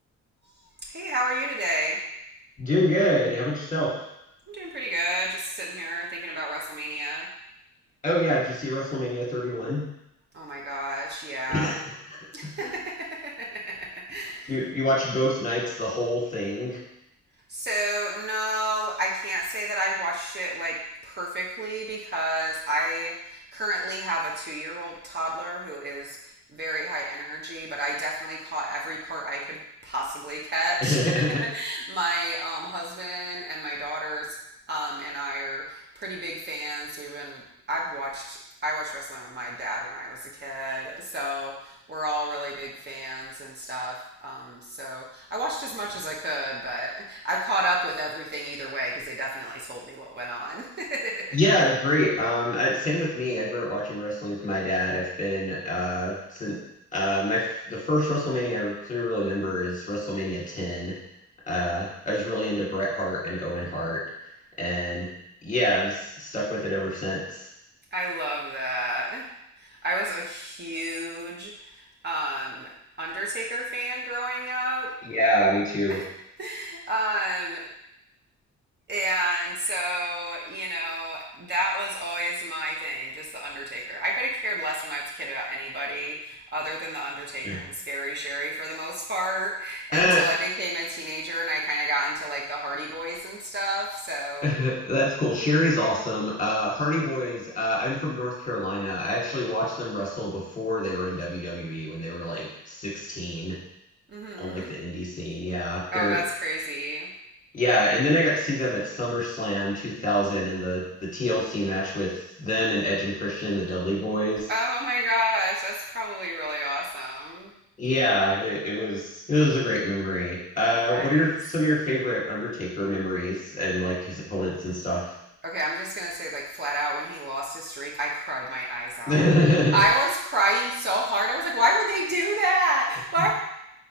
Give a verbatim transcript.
Hey, how are you today? Doing good. How about yourself? I'm doing pretty good. Just sitting here thinking about WrestleMania. Oh yeah, did you see WrestleMania thirty-one? Oh my gosh, yeah. You you watched both nights, the whole thing? So, no, I can't say that I watched it like perfectly because I currently have a two year old toddler who is very high energy, but I definitely caught every part I could possibly catch. My um, husband and my daughters um, and I are pretty big fans. We've been, I've watched, I watched wrestling with my dad when I was a kid, so we're all really big fans and stuff. Um, so I watched as much as I could, but I caught up with everything either way because they definitely told me what went on. Yeah, great. Um, uh, same with me. I grew up watching wrestling with my dad. I've been uh since uh my the first WrestleMania I clearly remember is WrestleMania ten. Uh, I was really into Bret Hart and Owen Hart, and yeah, I've stuck with it ever since. I love that. I was a huge um, Undertaker fan growing up. Yeah, me too. Um, and so, you know, that was always my thing, just The Undertaker. I could have cared less when I was a kid about anybody other than The Undertaker and Scary Sherry for the most part until I became a teenager and I kind of got into like the Hardy Boys and stuff. So, That's cool. Sherry's awesome. Uh, Hardy Boys. Uh, I'm from North Carolina. I actually watched them wrestle before they were in W W E when they were like sixteen on like the mm-hmm. indie scene. Yeah, Oh, they're that's crazy. yeah. And then I got to see them at SummerSlam two thousand in the the T L C match with them and Edge and Christian, the Dudley Boys. Oh my gosh, that's probably really awesome. Yeah, it, it was it was a great memory. Uh, what are your, Nice. some of your favorite Undertaker memories and like his opponents and stuff? Okay, I'm just gonna say like flat out when he lost his streak, I cried my eyes out. I was crying so hard. I was like, why would they do that? Why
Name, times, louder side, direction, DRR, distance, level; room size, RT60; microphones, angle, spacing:
voice 1, 0.9-2.0 4.5-7.3 10.3-11.7 12.3-12.8 13.2-14.5 17.5-20.8 21.0-26.2 26.5-31.1 31.4-34.3 34.7-37.4 37.7-38.4 38.6-43.9 44.2-51.4 67.9-69.3 69.6-72.7 73.0-74.9 75.9-76.1 76.4-77.6 78.9-94.6 104.1-104.7 105.9-107.1 114.5-117.5 120.8-121.3 125.4-129.3 129.7-133.3, right 1 dB, 35° right, -2 dB, 0.9 m, -30 dB
voice 2, 2.6-4.0 8.0-9.9 11.5-12.7 14.5-16.8 30.8-31.4 51.3-56.6 56.9-60.9 61.5-64.0 64.6-65.1 65.4-67.5 75.0-76.0 87.4-87.6 89.9-90.3 94.4-103.6 104.4-106.2 107.5-112.1 112.4-114.5 117.8-125.1 129.1-129.8, left 1 dB, 25° left, -4 dB, 1.5 m, -26 dB
4.4 x 3.8 x 2.9 m, 0.81 s
cardioid pair, 90°, 30 cm